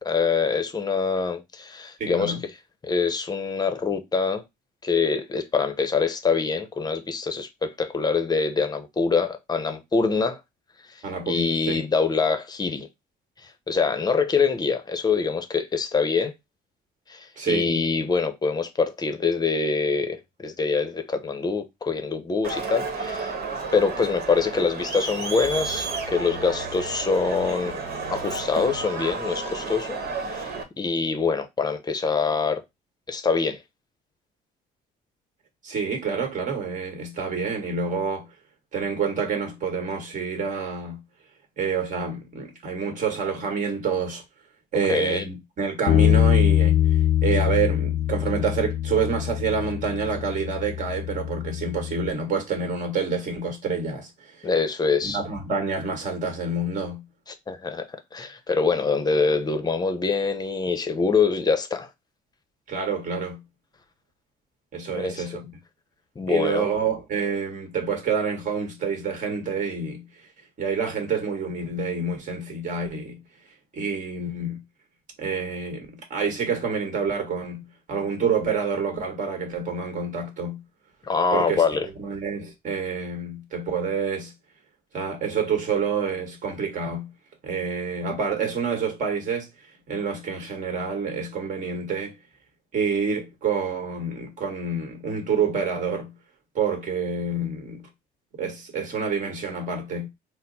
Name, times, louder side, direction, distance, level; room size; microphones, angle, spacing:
voice 1, 0.0-2.3 2.8-4.4 4.8-10.4 11.3-12.9 13.4-16.3 17.1-23.3 23.7-27.8 28.1-30.0 30.3-32.6 33.1-33.6 44.9-45.3 54.4-55.2 57.5-61.9 64.9-65.3 66.2-66.6 81.0-81.9, left 5 dB, 25° left, 0.7 m, -24 dB
voice 2, 2.0-2.4 11.0-11.8 17.4-17.8 35.6-38.3 38.7-41.0 41.6-44.2 44.7-54.5 55.0-57.0 62.7-63.4 64.7-65.5 66.3-70.2 70.6-73.2 73.7-74.6 75.2-77.6 77.9-80.6 81.3-81.6 82.0-84.3 84.9-87.1 87.4-89.5 89.9-92.1 92.7-96.1 96.5-97.9 98.3-100.1, right 5 dB, 50° right, 1.6 m, -28 dB
Crowd, 22.4-30.6, right 4 dB, 70° right, 1.2 m, -32 dB
Bass guitar, 45.9-52.1, left 11 dB, 80° left, 0.4 m, -23 dB
4.2 x 2.1 x 4.1 m
cardioid pair, 110°, 17 cm